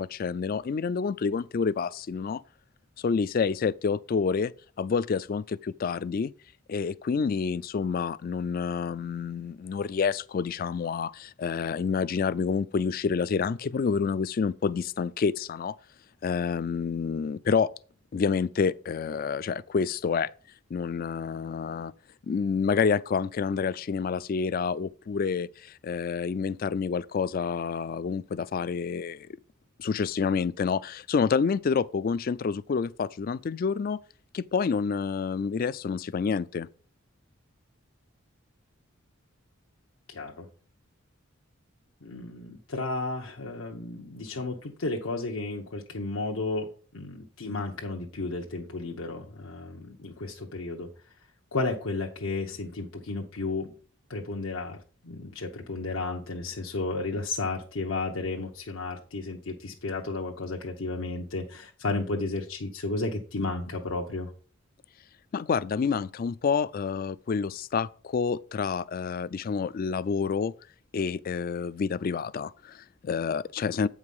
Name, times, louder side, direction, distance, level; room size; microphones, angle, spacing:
voice 1, 0.0-2.4 3.0-4.5 4.8-6.3 6.7-15.7 16.2-17.7 18.1-20.3 20.7-21.9 22.3-29.3 29.8-34.0 34.3-36.7 65.3-70.5 70.9-73.9, left 5 dB, 45° left, 0.3 m, -28 dB
voice 2, 40.1-40.5 42.0-46.7 46.9-50.9 51.5-53.7 54.1-54.8 55.0-64.3, left 3 dB, 80° left, 0.9 m, -33 dB
8.4 x 4.9 x 5.4 m
head